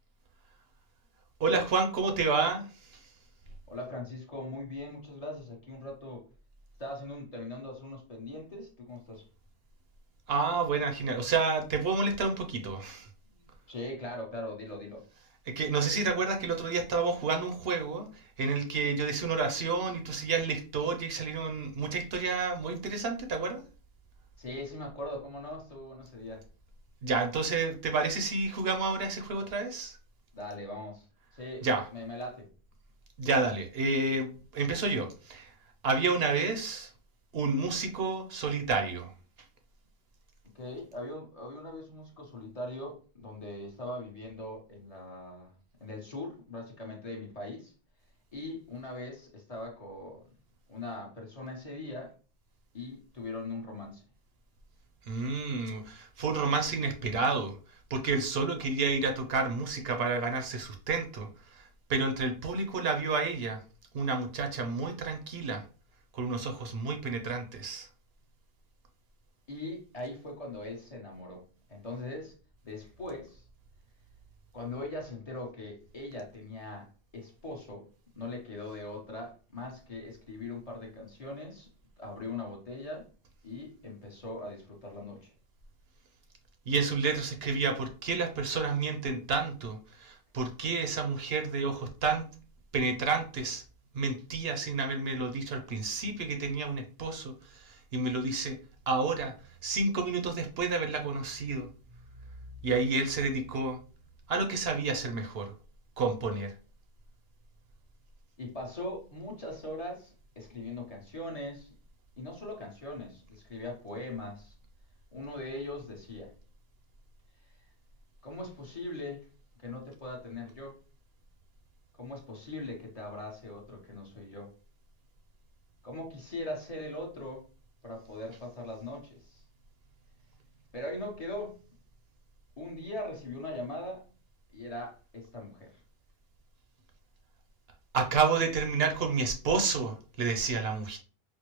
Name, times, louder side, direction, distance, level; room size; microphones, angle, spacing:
voice 1, 1.4-3.0 10.3-13.1 15.5-23.6 27.0-30.0 31.6-31.8 33.2-35.5 35.8-36.9 37.3-39.1 55.0-57.5 57.9-63.6 63.9-65.6 66.1-67.9 86.7-92.3 92.7-93.6 93.9-98.6 98.9-99.3 99.6-101.7 102.6-103.8 104.3-105.5 106.0-106.5 137.9-141.0, right 4 dB, 65° right, 0.8 m, -30 dB
voice 2, 3.7-6.2 6.8-9.2 13.3-15.0 24.4-26.4 30.3-31.1 31.3-31.6 31.9-32.5 40.5-45.5 45.8-47.7 48.3-50.2 50.7-52.1 52.7-54.0 69.5-72.3 72.6-73.4 74.5-77.9 78.1-81.7 82.0-83.1 83.4-85.3 108.4-111.7 112.2-114.5 115.1-116.3 118.2-119.3 119.6-120.8 122.0-124.5 125.8-127.4 127.8-129.4 130.7-131.6 132.6-134.1 134.5-135.7, left 2 dB, 35° left, 0.9 m, -40 dB
4.4 x 2.0 x 3.0 m
omnidirectional pair, 1.1 m